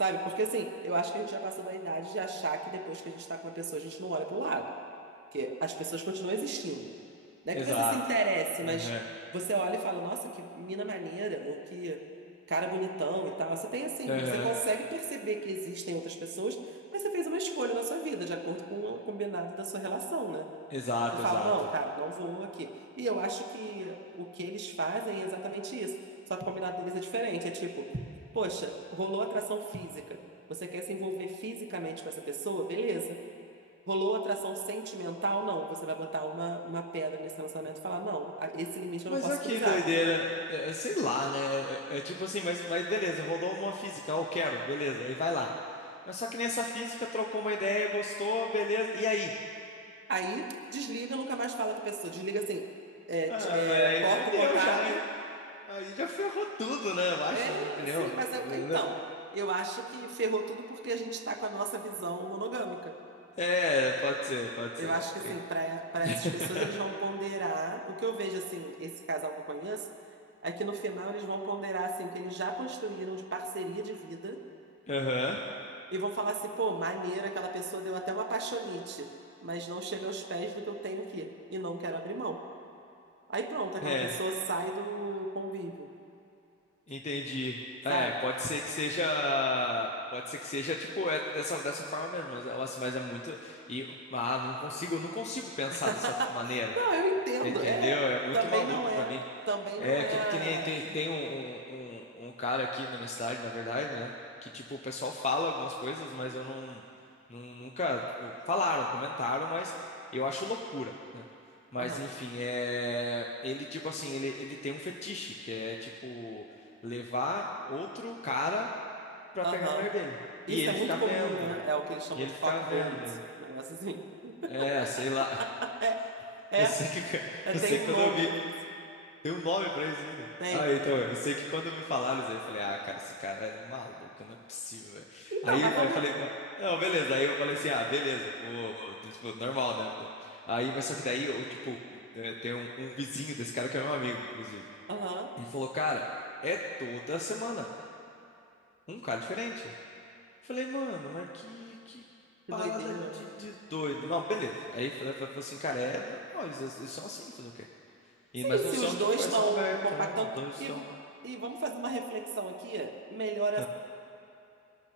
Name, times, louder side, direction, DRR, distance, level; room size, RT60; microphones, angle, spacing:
voice 1, 0.0-4.7 5.3-6.9 7.4-8.9 9.3-12.0 12.5-16.6 16.9-20.5 21.1-22.7 23.0-25.9 26.3-27.9 28.3-30.2 30.5-33.2 33.9-39.8 50.1-50.5 50.7-52.6 53.1-55.0 57.3-59.0 59.3-62.9 64.8-69.8 70.4-74.4 75.9-79.1 79.4-82.4 83.3-85.9 87.9-88.1 95.8-98.0 98.3-99.1 99.5-100.7 111.7-112.0 119.4-119.9 120.5-123.0 123.4-124.7 125.0-125.1 125.4-126.0 126.5-126.8 127.5-128.5 130.4-130.6 135.3-136.0 144.9-145.3 152.5-153.2 158.4-160.8 161.2-163.7, right 2 dB, 60° right, 4 dB, 1.0 m, -33 dB
voice 2, 7.5-8.0 8.8-9.0 14.1-14.5 20.7-21.5 39.1-45.5 45.8-49.3 53.3-54.0 54.3-55.0 55.7-58.1 58.4-58.8 63.4-65.3 66.0-66.7 74.9-75.4 83.8-84.1 86.9-87.6 87.8-96.1 96.3-96.7 97.4-99.2 99.8-104.1 104.4-106.8 107.3-111.2 111.7-116.4 116.8-118.7 119.3-120.1 120.5-121.5 122.2-123.2 124.5-125.4 126.6-128.3 129.2-136.3 136.6-141.8 142.1-144.6 145.4-146.0 146.4-147.7 148.9-149.5 150.4-152.0 152.5-157.7 158.3-160.8 163.6-163.7, left 2 dB, 35° left, 1 dB, 0.8 m, -33 dB
22.5 x 12.0 x 4.5 m, 2.7 s
head